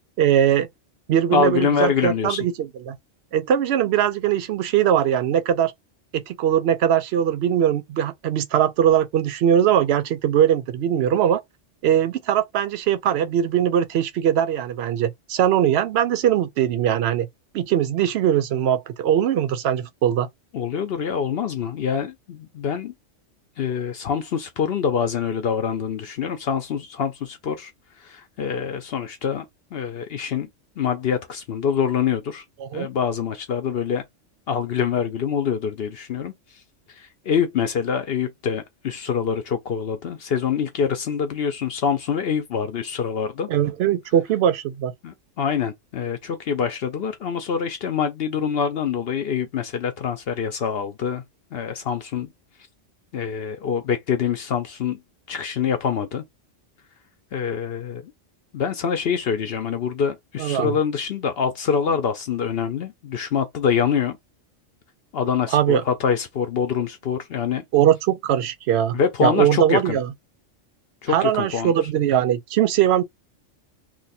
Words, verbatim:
Ee, Al Birbirine böyle gülüm ver güzel gülüm fiyatlar da diyorsun. geçebilirler. E tabii canım, birazcık hani işin bu şeyi de var yani, ne kadar etik olur ne kadar şey olur bilmiyorum. Bi- Biz taraftar olarak bunu düşünüyoruz ama gerçekte böyle midir bilmiyorum ama e, bir taraf bence şey yapar ya, birbirini böyle teşvik eder yani bence. Sen onu yen, ben de seni mutlu edeyim yani, hani ikimiz de işi görüyorsun muhabbeti. Olmuyor mudur sence futbolda? Oluyordur ya, olmaz mı? Ya ben e, Samsunspor'un da bazen öyle davrandığını düşünüyorum. Samsun Samsunspor e, sonuçta e, işin maddiyat kısmında zorlanıyordur. Hı hı. E, bazı maçlarda böyle al gülüm ver gülüm oluyordur diye düşünüyorum. Eyüp mesela, Eyüp de üst sıraları çok kovaladı. Sezonun ilk yarısında biliyorsun Samsun ve Eyüp vardı üst sıralarda. Evet, evet, çok iyi başladılar. Aynen. Ee, çok iyi başladılar ama sonra işte maddi durumlardan dolayı Eyüp mesela transfer yasağı aldı. Ee, Samsun e, o beklediğimiz Samsun çıkışını yapamadı. Ee, Ben sana şeyi söyleyeceğim. Hani burada üst Abi, sıraların dışında alt sıralar da aslında önemli. Düşme hattı da yanıyor. abi Adanaspor, Hatayspor, Bodrumspor yani orası çok karışık ya. ve Ya puanlar orada çok var yakın. ya, Çok her yakın an şu puanlar. olabilir yani. Kimseye ben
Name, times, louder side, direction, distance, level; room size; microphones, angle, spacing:
voice 1, 0.2-0.7 1.1-3.0 3.3-5.7 6.1-11.4 11.8-17.3 17.5-20.3 32.6-32.9 43.5-44.9 60.4-60.7 65.5-65.8 67.7-70.1 71.1-73.0, right 10 dB, 65° right, 0.7 m, -21 dB
voice 2, 1.3-2.4 20.5-22.9 23.6-27.7 28.0-29.4 29.7-30.5 30.8-32.4 32.7-34.0 34.5-36.3 37.3-43.5 45.0-51.2 51.5-52.3 53.1-55.0 55.3-56.2 57.3-58.1 58.5-64.2 65.1-67.6 68.9-70.0 71.0-71.7, left 7 dB, 60° left, 0.8 m, -25 dB
2.9 x 2.2 x 4.1 m
omnidirectional pair, 1.3 m